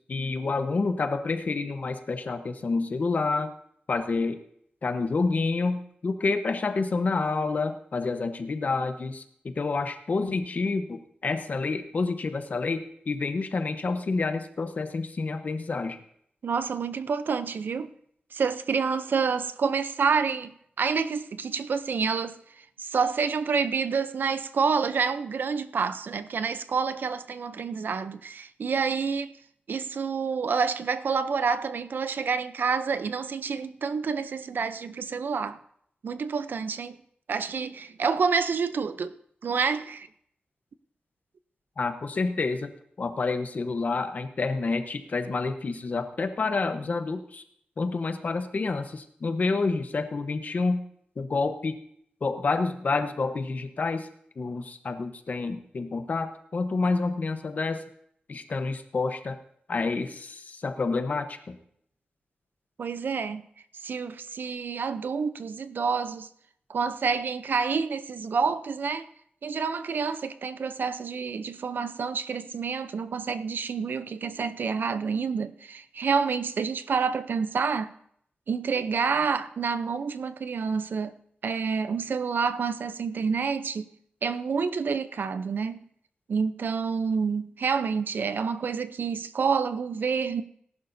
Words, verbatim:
E o aluno estava preferindo mais prestar atenção no celular, fazer, estar no joguinho, do que prestar atenção na aula, fazer as atividades. Então, eu acho positivo essa lei, positiva essa lei e vem justamente auxiliar nesse processo de ensino e aprendizagem. Nossa, muito importante, viu? Se as crianças começarem, ainda que, que tipo assim, elas só sejam proibidas na escola, já é um grande passo, né? Porque é na escola que elas têm um aprendizado. E aí, isso eu acho que vai colaborar também para elas chegarem em casa e não sentirem tanta necessidade de ir pro celular. Muito importante, hein? Acho que é o começo de tudo, não é? Ah, com certeza, o aparelho celular, a internet traz malefícios até para os adultos, quanto mais para as crianças. No vê hoje, século vinte e um, o golpe, go- vários, vários golpes digitais que os adultos têm, têm contato, quanto mais uma criança dessa estando exposta a essa problemática. Pois é, se, o- se adultos, idosos conseguem cair nesses golpes, né? Em geral, uma criança que está em processo de, de formação, de crescimento, não consegue distinguir o que que é certo e errado ainda. Realmente, se a gente parar para pensar, entregar na mão de uma criança é, um celular com acesso à internet é muito delicado, né? Então, realmente, é uma coisa que escola, governo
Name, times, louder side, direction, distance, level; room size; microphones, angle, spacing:
voice 1, 0.1-3.5 3.9-4.4 4.8-16.0 41.8-42.7 43.0-47.4 47.8-50.8 51.2-51.8 52.2-54.1 54.4-57.8 58.3-59.4 59.7-61.6, left 3 dB, 50° left, 0.9 m, -28 dB
voice 2, 16.4-17.9 18.3-22.4 22.8-29.3 29.7-35.6 36.0-37.0 37.3-39.2 39.4-40.1 62.8-63.4 63.8-66.3 66.7-69.1 69.4-77.9 78.5-81.2 81.4-83.9 84.2-85.9 86.3-90.4, right 5 dB, 70° right, 0.6 m, -28 dB
18.5 x 11.5 x 2.7 m
wide cardioid pair, 160°, 3 cm